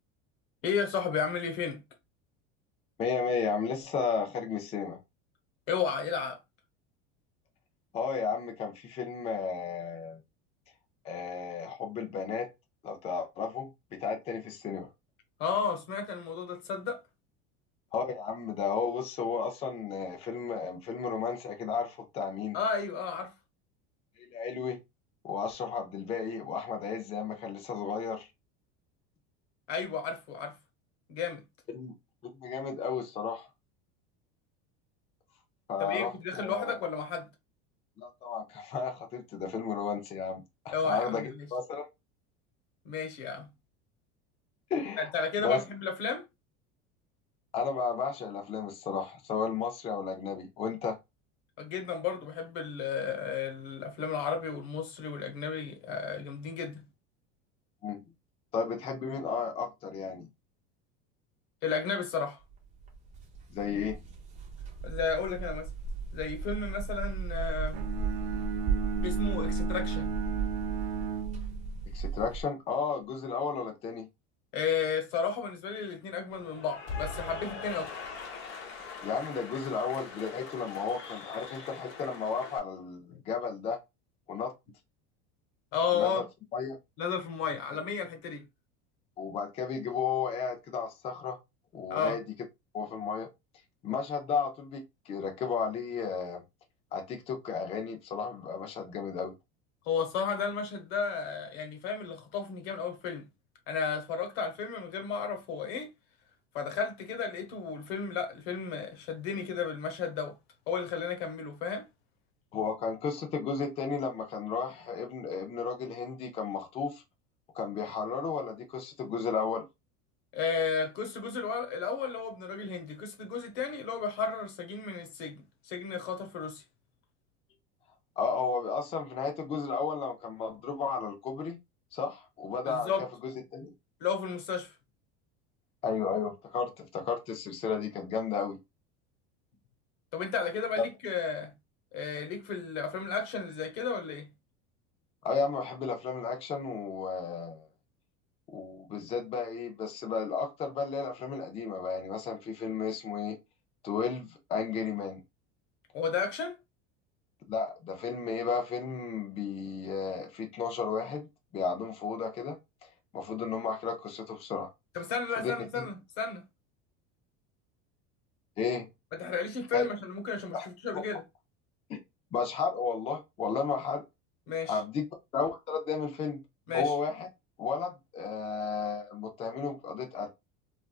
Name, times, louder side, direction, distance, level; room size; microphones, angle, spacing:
voice 1, 0.6-1.8 5.7-6.4 15.4-17.0 22.5-23.3 29.7-30.6 31.1-31.4 35.8-37.3 40.7-41.5 42.8-43.5 45.0-46.2 51.6-56.9 61.6-62.4 64.8-65.7 66.1-67.8 69.0-70.1 74.5-77.9 83.1-83.2 85.7-86.2 87.0-88.5 91.9-92.2 99.9-103.3 103.7-105.9 106.5-110.4 110.7-111.9 120.3-126.6 132.7-133.1 134.0-134.7 140.1-141.5 141.9-144.3 155.9-156.6 164.9-166.4 169.1-171.2 174.5-174.8 176.7-176.9, left 6 dB, 80° left, 1.0 m, -33 dB
voice 2, 3.0-5.0 7.9-10.2 11.0-12.5 12.8-14.9 17.9-22.6 24.3-24.8 25.2-28.3 31.7-31.9 32.4-33.5 35.7-36.8 38.0-41.9 44.7-45.1 45.4-45.6 47.5-51.0 57.8-58.0 58.5-60.3 63.5-64.0 71.9-74.1 79.0-83.8 84.3-84.5 85.9-86.2 86.5-86.8 89.2-91.4 91.7-92.2 92.7-93.3 93.8-96.4 96.9-99.3 112.5-117.0 117.5-119.7 128.2-131.6 131.9-133.1 133.5-133.7 135.8-138.6 140.8-140.9 145.2-147.7 148.5-153.4 153.8-155.2 157.5-162.9 163.1-164.7 165.4-165.8 168.6-168.9 169.7-169.9 170.5-170.7 170.9-171.0 171.9-172.0 172.3-174.0 174.7-175.0 175.3-176.4 176.7-177.3 177.6-180.3, left 6 dB, 20° left, 0.4 m, -33 dB
sound 1, 62.4-72.4, right 4 dB, 25° right, 0.8 m, -35 dB
Bowed string instrument, 67.7-72.0, right 8 dB, 70° right, 0.6 m, -35 dB
Cheering / Applause, 76.3-82.6, left 5 dB, 35° left, 0.9 m, -42 dB
3.5 x 2.5 x 2.3 m
cardioid pair, 165°, 30 cm